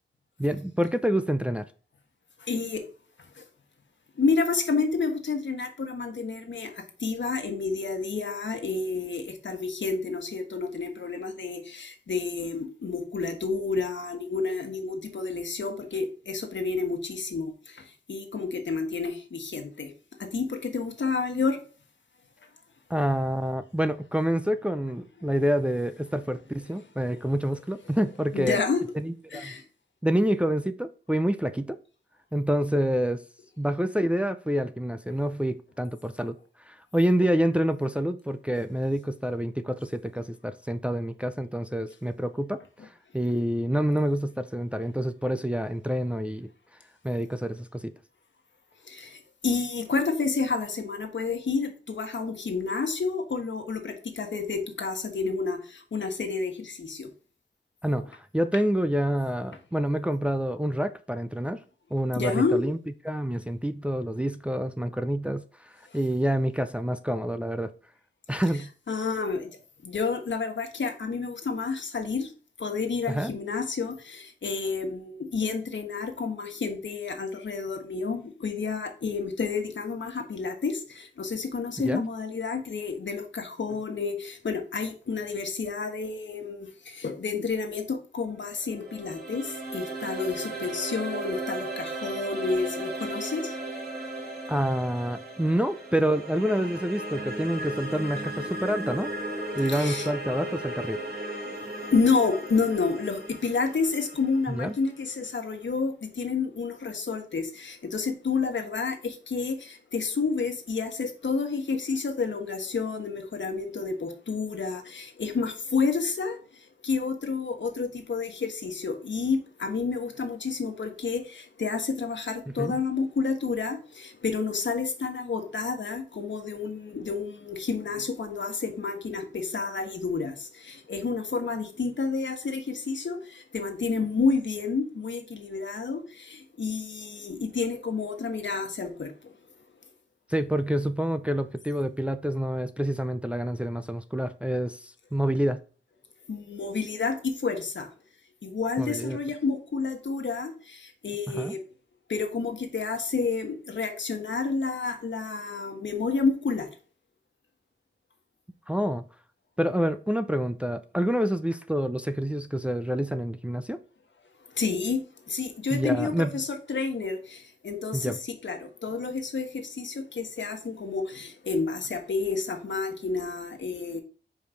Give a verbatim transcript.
Bien, ¿por qué te gusta entrenar? Y mira, básicamente me gusta entrenar para mantenerme activa en mi día a día, eh, estar vigente, ¿no es cierto? No tener problemas de, de musculatura, ninguna, ningún tipo de lesión, porque eso previene muchísimo y como que te mantienes vigente. ¿A ti por qué te gusta, Lior? Ah, bueno, comencé con la idea de estar fuertísimo, eh, con mucho músculo, porque ¿Ya? de niño, de niño y jovencito fui muy flaquito. Entonces, bajo esa idea fui al gimnasio, no fui tanto por salud. Hoy en día ya entreno por salud porque me dedico a estar veinticuatro siete, casi estar sentado en mi casa, entonces me preocupa y no, no me gusta estar sedentario. Entonces, por eso ya entreno y me dedico a hacer esas cositas. ¿Y cuántas veces a la semana puedes ir? ¿Tú vas a un gimnasio o lo, o lo practicas desde tu casa? ¿Tienes una, una serie de ejercicios? Ah, no, yo tengo ya, bueno, me he comprado un rack para entrenar, una ¿Ya? barrita olímpica, mi asientito, los discos, mancuernitas, y ya en mi casa, más cómodo, la verdad. Ah, yo la verdad es que a, a mí me gusta más salir, poder ir al Ajá, gimnasio eh, y entrenar con más gente alrededor mío. Hoy día eh, me estoy dedicando más a pilates. No sé si conoces la ¿ya? modalidad de, de los cajones. Bueno, hay una diversidad de, de entrenamientos con base en pilates. Está lo de suspensión, están los cajones. ¿Los conoces? Ah, no, pero alguna vez les he visto que tienen que saltar una caja súper alta, ¿no? Y dan salta abajo, salta arriba. No, no, no. Los Pilates es como una ¿Ya? máquina que se desarrolló y tienen unos resortes. Entonces tú la verdad es que te subes y haces todos ejercicios de elongación, de mejoramiento de postura. Es más fuerza que otro, otro tipo de ejercicio. Y a mí me gusta muchísimo porque te hace trabajar toda Ujú. la musculatura, pero no sales tan agotada como de un, de un gimnasio cuando haces máquinas pesadas y duras. Es una forma distinta de hacer ejercicio, te mantiene muy bien, muy equilibrado y, y tiene como otra mirada hacia el cuerpo. Sí, porque supongo que el objetivo de Pilates no es precisamente la ganancia de masa muscular, es movilidad. Movilidad y fuerza. Igual Movilidad. desarrollas musculatura, Ajá. eh, pero como que te hace reaccionar la, la memoria muscular. Oh, pero a ver, una pregunta. ¿Alguna vez has visto los ejercicios que se realizan en el gimnasio? Sí, sí, yo he Ya, tenido me... profesor trainer, entonces Ya. sí, claro, todos los, esos ejercicios que se hacen como en base a pesas, máquinas, eh,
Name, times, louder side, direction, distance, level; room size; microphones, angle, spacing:
voice 1, 0.4-1.7 22.9-28.6 28.9-29.5 30.0-31.8 32.3-33.2 33.6-36.4 36.7-46.5 47.0-47.9 57.8-61.6 61.9-62.8 63.1-67.7 68.3-68.7 73.1-73.3 81.8-82.0 94.5-99.1 99.5-101.0 104.5-104.7 122.5-122.8 140.3-145.6 148.8-149.2 151.3-151.5 158.7-159.0 159.6-163.8 165.7-166.3 167.9-168.2, equal, 5° right, 0.4 m, -27 dB
voice 2, 2.4-2.8 3.4-3.5 4.2-19.9 20.2-21.6 28.3-28.8 29.3-29.6 48.8-57.1 62.2-62.6 68.9-69.5 69.8-72.3 72.6-93.6 99.5-100.1 100.9-139.3 146.3-147.9 148.4-151.6 152.1-156.7 164.5-174.0, left 4 dB, 75° left, 1.4 m, -30 dB
sound 1, 88.5-105.6, right 2 dB, 55° right, 2.1 m, -36 dB
5.3 x 4.8 x 3.8 m
wide cardioid pair, 95°, 19 cm